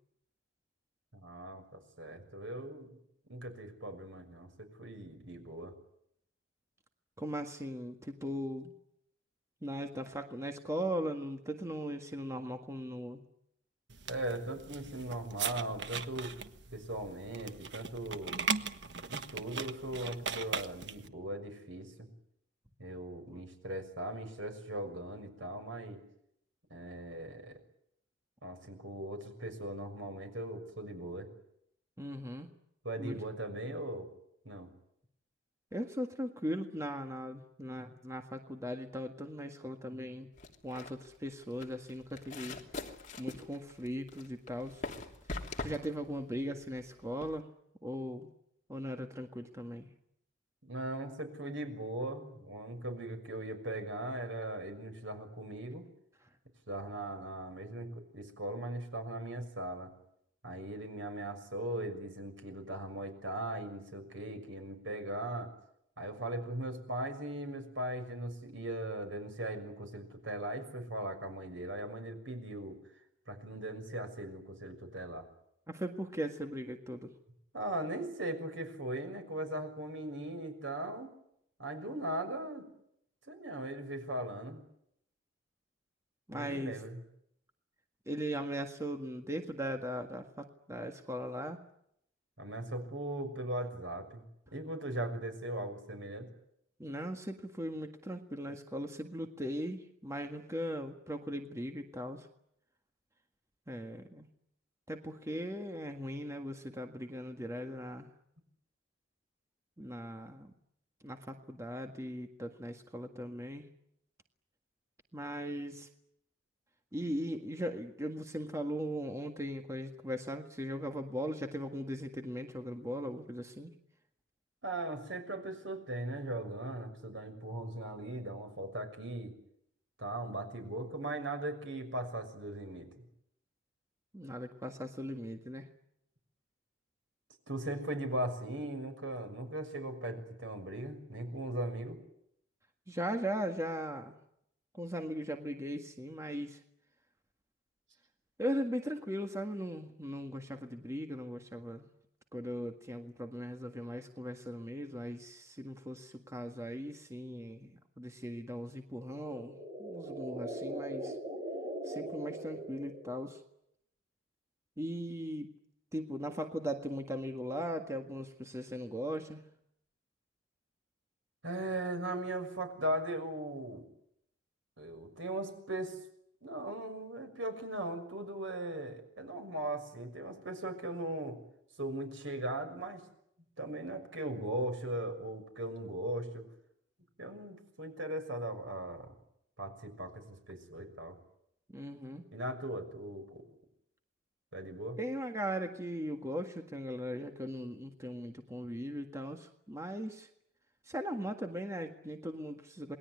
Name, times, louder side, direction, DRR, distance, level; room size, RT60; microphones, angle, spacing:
voice 1, 1.1-3.0 3.3-5.7 14.1-16.3 16.7-18.4 19.1-22.1 22.8-26.0 26.7-27.6 28.4-31.3 32.8-34.1 34.4-34.7 50.6-55.8 56.7-59.9 60.4-65.5 66.0-72.8 73.3-75.3 77.5-81.1 81.6-82.6 83.3-84.6 86.3-87.0 92.4-94.2 94.5-96.3 124.6-129.3 130.0-132.9 137.5-142.0 171.4-173.8 174.8-176.0 176.4-181.4 181.8-183.0 183.6-186.4 187.2-189.1 189.6-191.2 192.3-193.4 194.5-195.0, right 1 dB, 80° right, 6 dB, 6.4 m, -39 dB
voice 2, 7.2-8.7 9.6-13.2 23.3-23.4 32.0-32.5 33.0-33.2 35.7-40.3 40.6-42.6 43.2-44.8 45.6-47.5 47.8-48.3 48.7-49.9 75.7-77.1 86.3-86.8 88.1-91.6 96.8-102.3 103.7-104.3 104.9-108.1 109.8-110.5 111.0-113.7 115.1-115.9 116.9-123.7 134.1-135.7 142.9-144.2 144.8-146.6 148.4-151.9 152.3-161.2 161.9-163.4 164.8-165.5 165.9-169.4 191.7-192.2 195.0-200.3 200.9-203.0, equal, 15° right, 5 dB, 1.7 m, -39 dB
sound 1, 13.9-21.1, right 6 dB, 65° right, 1.3 m, -39 dB
sound 2, 40.4-47.4, left 2 dB, 40° left, 3.0 m, -43 dB
sound 3, 159.0-163.4, right 1 dB, 30° right, 3.7 m, -41 dB
28.0 x 21.0 x 9.7 m, 0.74 s
head